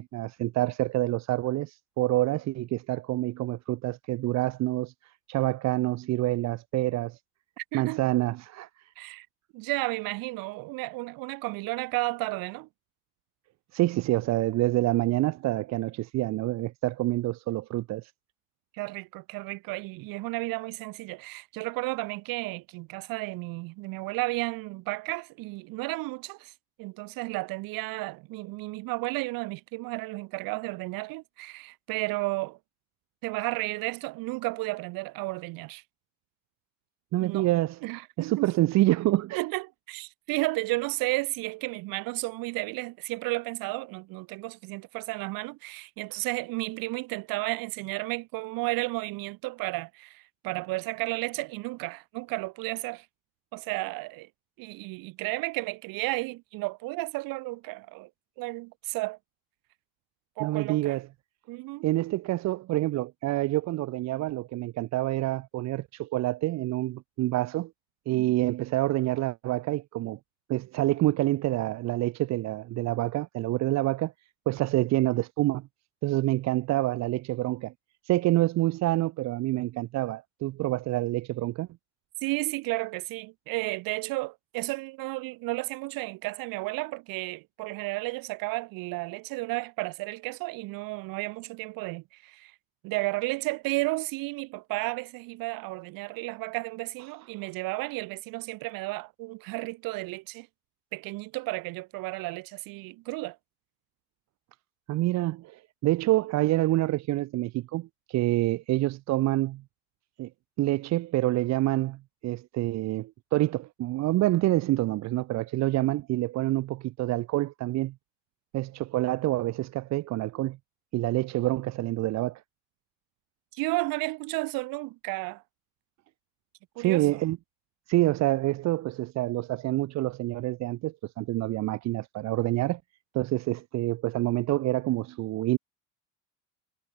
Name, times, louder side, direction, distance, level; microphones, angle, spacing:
voice 1, 0.0-4.9 5.3-7.2 7.7-8.7 13.7-18.1 37.1-37.8 38.2-39.4 60.4-61.1 61.8-67.7 68.1-70.2 70.5-74.1 74.5-75.7 76.0-77.7 78.0-81.7 104.9-109.6 110.2-110.3 110.6-117.9 118.5-120.6 120.9-122.4 126.8-127.4 127.9-132.8 133.1-135.6, right 16 dB, 45° right, 0.8 m, -27 dB
voice 2, 7.6-8.0 9.0-9.3 9.5-12.7 18.7-26.5 26.8-32.6 33.2-35.8 37.2-37.5 37.8-38.5 39.3-53.1 53.5-54.3 54.6-58.1 58.4-59.2 60.4-61.0 61.5-61.9 68.1-68.3 82.2-92.5 92.8-100.5 100.9-103.4 123.5-125.4 126.8-127.2, right 23 dB, 65° right, 4.0 m, -33 dB
supercardioid pair, 105°, 37 cm